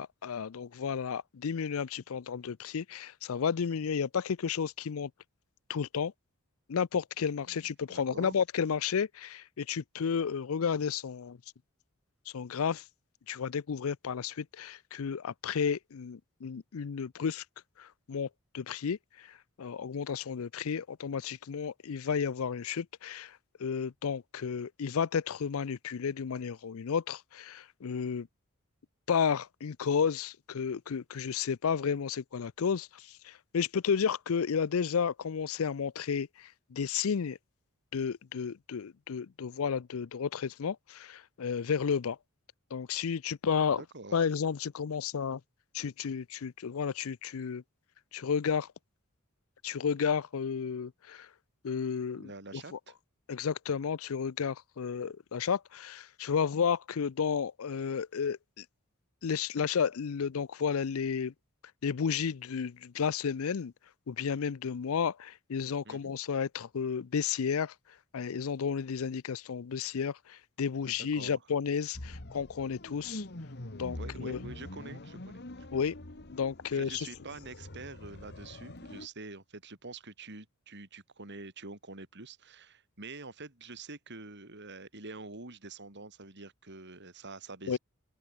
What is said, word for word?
Euh, donc voilà, diminuer un petit peu en termes de prix, ça va diminuer. Il n'y a pas quelque chose qui monte tout le temps. N'importe quel marché, tu peux prendre n'importe quel marché et tu peux euh, regarder son, son graphe. Tu vas découvrir par la suite que après une, une- une brusque monte de prix, euh, augmentation de prix, automatiquement, il va y avoir une chute. Euh, donc, euh, il va être manipulé d'une manière ou une autre. Euh, par une cause que, que, que je ne sais pas vraiment c'est quoi la cause, mais je peux te dire qu'il a déjà commencé à montrer des signes de, de, de, de, de, voilà, de, de retraitement euh, vers le bas. Donc si tu pars, D'accord. par exemple, tu commences à, tu, tu, tu, tu- voilà, tu, tu, tu regardes, tu regardes euh, euh, La, la chatte? exactement, tu regardes euh, la charte, tu vas voir que dans euh, euh, les, l'achat, le- donc voilà, les, les bougies du- du- de la semaine ou bien même de mois, ils ont Mhm. commencé à être euh, baissières. Euh, Ils ont donné des indications baissières, des bougies D'accord. japonaises qu'on connaît tous. Donc, Oui, oui, euh, oui, je connais, je connais. oui. Donc, En fait, euh, je ce- suis pas un expert euh, là-dessus. Je sais, en fait, je pense que tu, tu, tu connais, tu en connais plus. Mais en fait, je sais que euh, il est en rouge descendant, ça veut dire que ça, ça oui, baisse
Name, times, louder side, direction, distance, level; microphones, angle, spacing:
voice 1, 0.0-5.1 5.7-6.1 6.7-11.4 12.3-12.8 13.3-17.4 17.8-18.3 18.5-28.3 29.1-37.4 37.9-42.2 42.7-43.8 44.1-45.4 45.7-47.6 48.1-48.7 49.6-51.3 51.6-52.8 53.3-58.6 59.2-61.3 61.8-63.7 64.1-67.7 68.1-73.2 73.7-74.4 75.7-75.9 76.3-77.1 87.7-87.8, left 6 dB, 70° left, 0.5 m, -32 dB
voice 2, 7.4-8.3 43.8-44.3 52.2-52.9 65.8-66.1 70.8-71.4 73.9-75.8 76.7-87.8, right 3 dB, 55° right, 4.5 m, -46 dB
sound 1, 71.9-79.1, left 1 dB, 50° left, 2.0 m, -45 dB
head